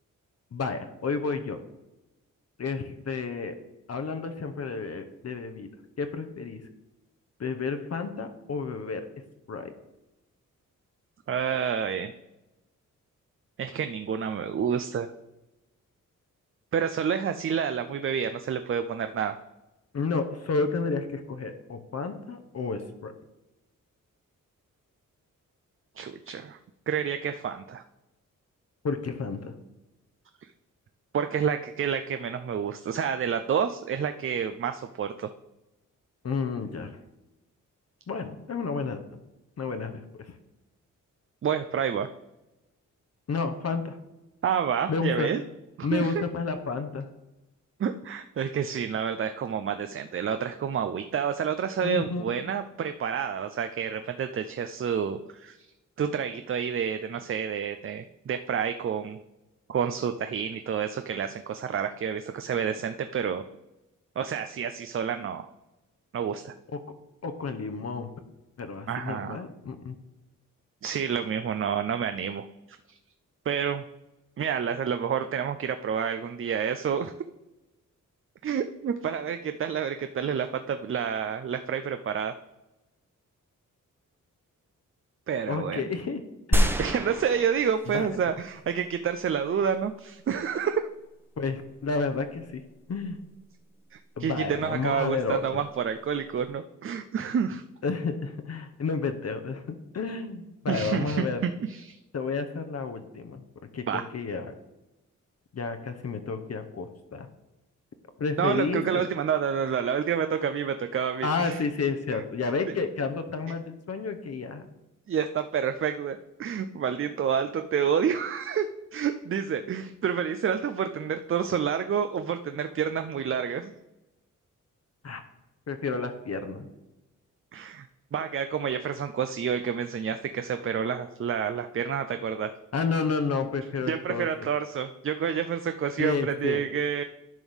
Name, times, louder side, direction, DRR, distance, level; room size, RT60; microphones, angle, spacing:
voice 1, 0.5-1.6 2.6-3.6 3.9-5.7 6.0-6.6 7.4-9.1 9.5-9.7 19.9-23.1 28.8-29.5 36.2-36.9 38.1-39.0 39.6-40.3 43.3-44.0 44.9-45.3 45.8-47.1 51.8-52.2 66.7-66.8 67.2-68.1 68.6-70.0 85.5-86.2 86.5-86.7 87.8-88.1 91.4-92.6 92.9-93.2 94.2-95.4 97.8-101.5 102.1-103.4 103.7-104.5 105.5-107.3 108.2-109.0 111.2-114.7 125.0-125.2 125.7-126.7 132.7-134.3 136.0-136.6, left 4 dB, 50° left, 7 dB, 0.9 m, -31 dB
voice 2, 11.3-12.1 13.6-15.1 16.7-19.4 26.0-26.6 26.9-27.8 31.1-35.3 41.4-42.1 44.4-45.4 45.8-46.2 47.8-55.6 56.0-59.2 59.7-63.4 64.2-65.5 66.1-66.5 68.9-69.4 70.8-72.5 73.5-73.8 74.4-77.1 78.4-82.3 85.3-85.8 86.8-90.9 93.9-97.6 100.7-102.0 103.9-104.0 108.4-111.6 115.1-118.7 118.9-123.7 127.5-127.9 128.1-132.5 133.9-137.0, right 7 dB, 40° right, 8 dB, 0.4 m, -29 dB
sound 1, 86.5-88.3 88.8-88.9, equal, 5° right, 0.8 m, -26 dB
10.5 x 3.6 x 6.2 m, 0.98 s
cardioid pair, 90°, 32 cm